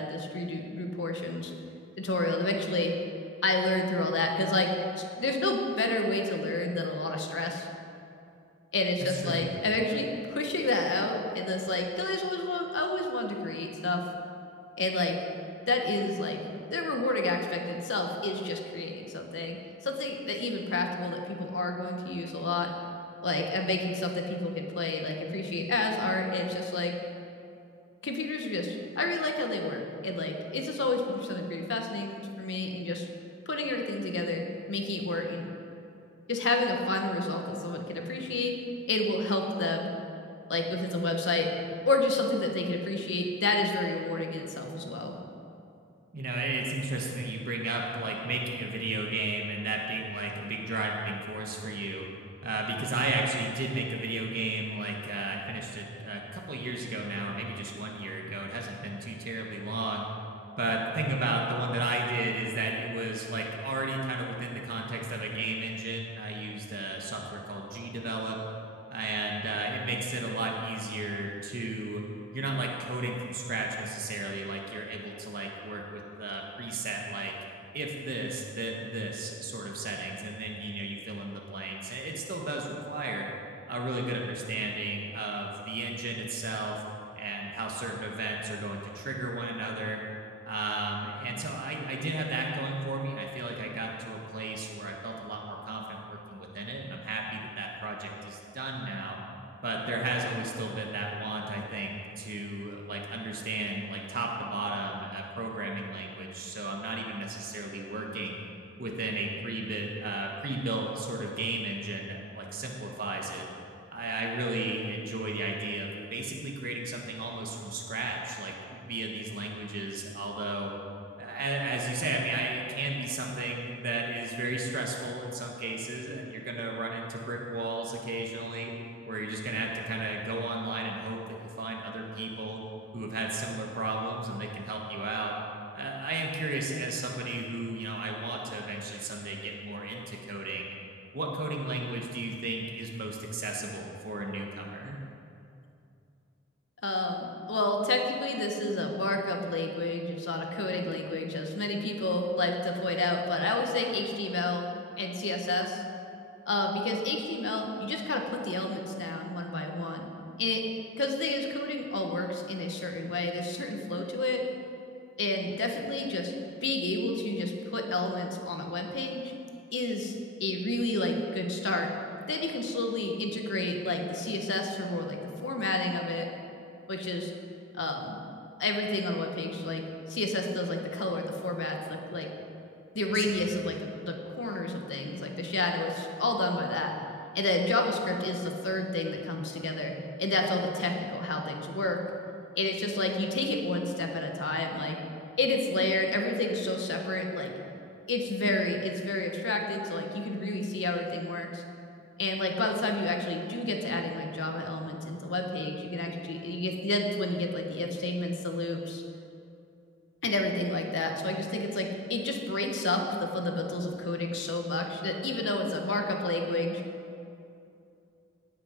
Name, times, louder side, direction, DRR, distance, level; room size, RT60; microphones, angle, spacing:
voice 1, 0.0-1.5 2.0-2.9 3.4-4.7 5.0-7.7 8.7-14.0 14.8-15.1 15.7-16.4 16.7-22.7 23.2-26.9 28.0-32.1 32.4-33.1 33.5-34.4 34.7-35.5 36.3-38.6 38.9-39.9 40.5-41.5 41.8-45.1 146.8-154.6 155.0-155.8 156.5-160.1 160.4-160.6 161.0-164.4 165.2-166.3 166.6-169.3 169.7-171.9 172.3-176.3 176.9-177.3 177.7-178.2 178.6-179.8 180.1-182.3 182.9-186.9 187.3-192.0 192.6-195.0 195.4-197.5 198.1-201.6 202.2-209.0 210.2-216.8, left 2 dB, 70° left, 4 dB, 1.2 m, -30 dB
voice 2, 9.0-9.4 46.1-52.1 52.4-60.0 60.6-68.4 68.9-72.0 72.3-77.3 77.7-83.3 83.7-86.8 87.2-90.0 90.4-99.2 99.6-108.4 108.8-113.5 113.9-120.7 121.2-128.7 129.0-132.6 132.9-135.3 135.7-140.7 141.1-145.0 183.1-183.4, right 2 dB, 50° right, 1 dB, 1.1 m, -34 dB
17.5 x 5.9 x 5.0 m, 2.5 s
head